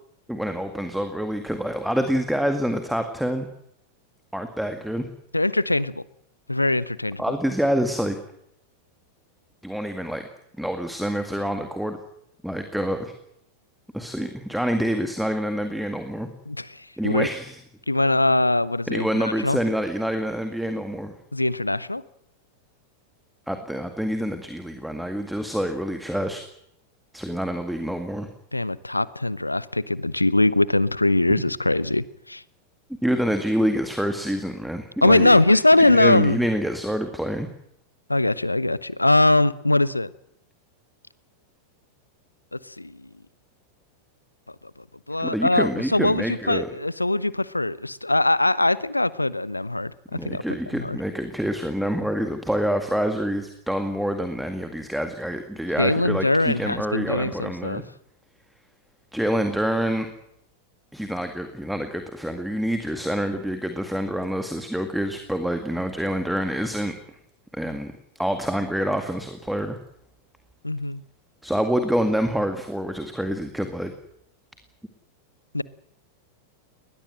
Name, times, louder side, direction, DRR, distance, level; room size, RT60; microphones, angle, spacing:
voice 1, 0.3-3.5 4.3-5.1 7.2-8.2 9.6-10.3 10.6-12.0 12.4-13.1 13.9-16.3 17.0-17.6 18.9-21.1 23.5-26.4 27.1-28.3 33.0-37.5 45.2-46.7 50.1-57.8 59.1-60.1 60.9-66.9 67.5-67.9 68.2-69.8 71.4-73.9, equal, ahead, 7 dB, 2.0 m, -27 dB
voice 2, 5.3-6.0 6.5-7.2 16.5-17.3 17.9-19.6 21.3-22.0 28.5-32.4 35.0-36.4 38.1-40.1 42.5-42.9 45.1-51.0 55.8-57.8 70.6-71.0 75.5-75.6, left 2 dB, 85° left, 19 dB, 0.8 m, -22 dB
21.0 x 20.5 x 7.9 m, 0.75 s
figure-of-eight pair, 90°, 0 cm